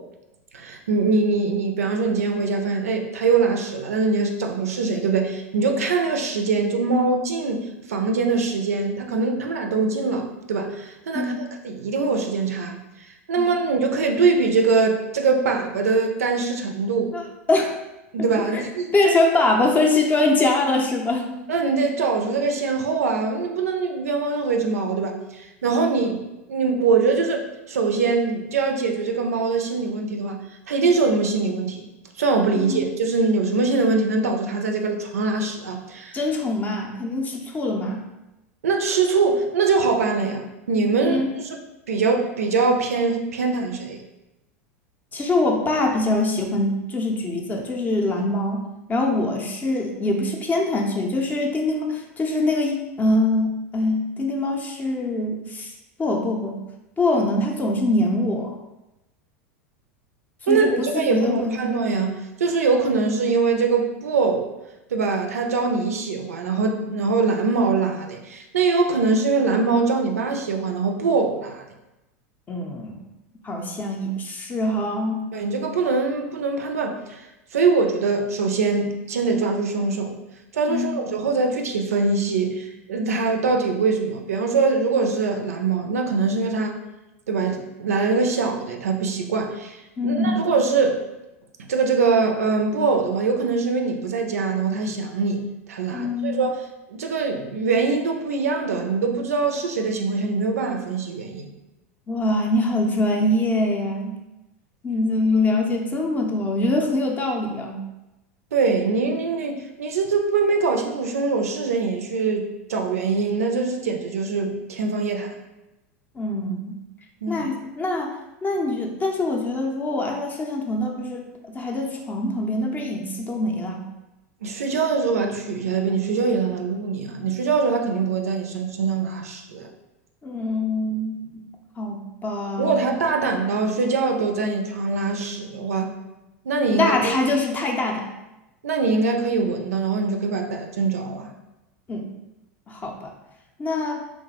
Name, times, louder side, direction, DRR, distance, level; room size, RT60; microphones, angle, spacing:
voice 1, 0.5-11.3 11.6-12.8 13.3-17.2 18.1-18.9 21.5-31.9 32.2-36.2 38.6-41.2 41.9-44.0 60.5-64.5 64.9-71.6 75.3-77.2 77.5-80.2 80.5-86.8 87.3-91.0 91.7-95.4 95.7-96.6 96.9-101.5 108.5-115.3 117.2-117.5 124.4-129.7 132.6-135.9 136.4-137.0 138.6-141.3, right 4 dB, 85° right, 3 dB, 0.4 m, -23 dB
voice 2, 17.1-17.7 18.5-18.6 18.9-21.4 32.5-32.9 36.1-38.0 41.0-41.3 45.1-48.6 48.9-55.7 56.0-56.6 57.0-58.6 60.4-61.6 72.5-73.0 73.4-75.3 80.7-81.0 90.0-90.4 95.9-96.4 102.1-104.2 104.8-107.8 116.2-116.8 117.3-118.1 118.4-123.8 130.2-131.5 131.8-132.7 136.7-138.1 141.9-142.1 142.7-143.1 143.6-144.0, left 2 dB, 20° left, 2 dB, 0.5 m, -23 dB
3.1 x 2.1 x 2.8 m, 0.97 s
hypercardioid pair, 90°, 8 cm